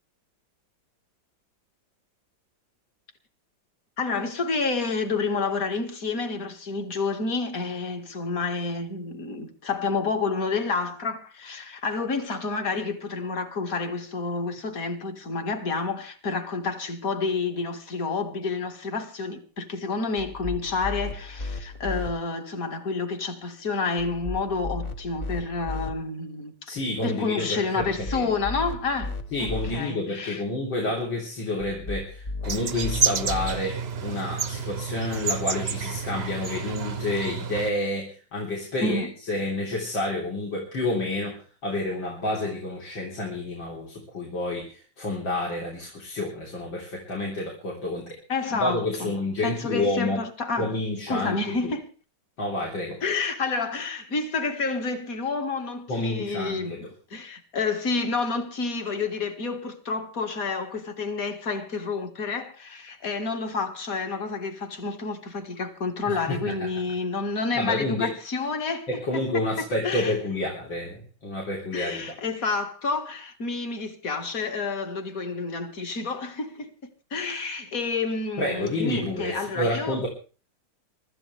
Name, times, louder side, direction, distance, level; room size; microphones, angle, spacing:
voice 1, 4.0-26.5 27.0-30.4 38.8-39.1 48.3-49.1 49.4-50.7 51.1-51.9 53.0-56.7 57.1-68.9 69.3-70.1 71.7-76.7 77.1-80.1, left 4 dB, 45° left, 2.4 m, -29 dB
sound 1, 20.2-22.1 24.0-25.9 27.8-29.7 31.6-33.5, left 2 dB, 25° left, 0.9 m, -35 dB
voice 2, 26.7-28.3 29.3-48.2 48.5-50.2 50.6-51.7 52.4-53.0 55.9-56.9 66.0-66.5 67.6-68.1 68.9-72.1 78.4-80.1, left 2 dB, 75° left, 4.3 m, -29 dB
sound 2, 32.4-37.7, right 5 dB, 45° right, 0.8 m, -29 dB
24.5 x 13.5 x 3.5 m
omnidirectional pair, 2.1 m